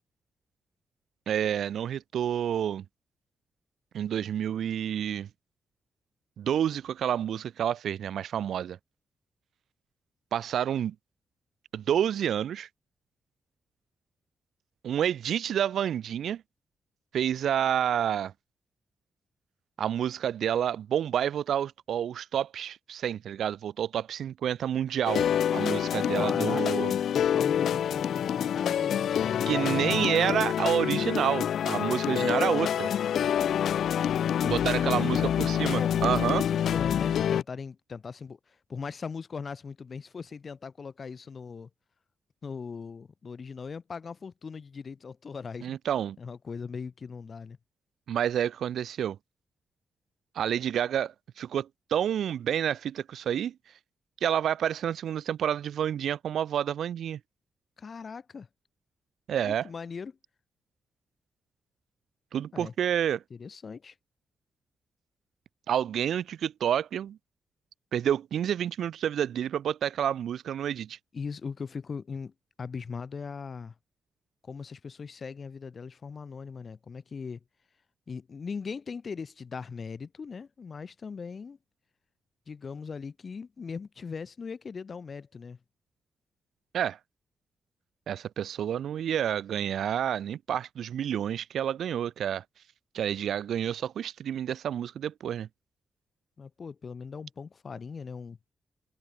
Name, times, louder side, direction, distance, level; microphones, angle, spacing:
voice 1, 1.3-2.8 3.9-5.3 6.4-8.8 10.3-11.0 11.7-12.7 14.8-16.4 17.1-18.3 19.8-26.9 29.5-32.9 34.4-36.4 45.6-46.2 48.1-49.2 50.4-53.5 54.2-57.2 59.3-59.7 62.3-63.2 65.7-67.2 67.9-71.0 86.7-87.0 88.1-92.4 92.9-95.5, right 9 dB, 75° right, 0.3 m, -29 dB
sound 1, 25.0-37.4, left 9 dB, 70° left, 0.7 m, -27 dB
voice 2, 26.1-26.8 27.1-30.1 34.3-35.2 35.7-41.7 42.4-45.8 46.2-47.6 57.8-58.5 59.4-60.1 62.5-62.7 63.3-63.9 71.1-72.3 72.6-73.7 74.4-77.4 78.1-81.6 82.5-85.6 96.4-98.4, left 5 dB, 35° left, 6.1 m, -39 dB
wide cardioid pair, 165°, 0 cm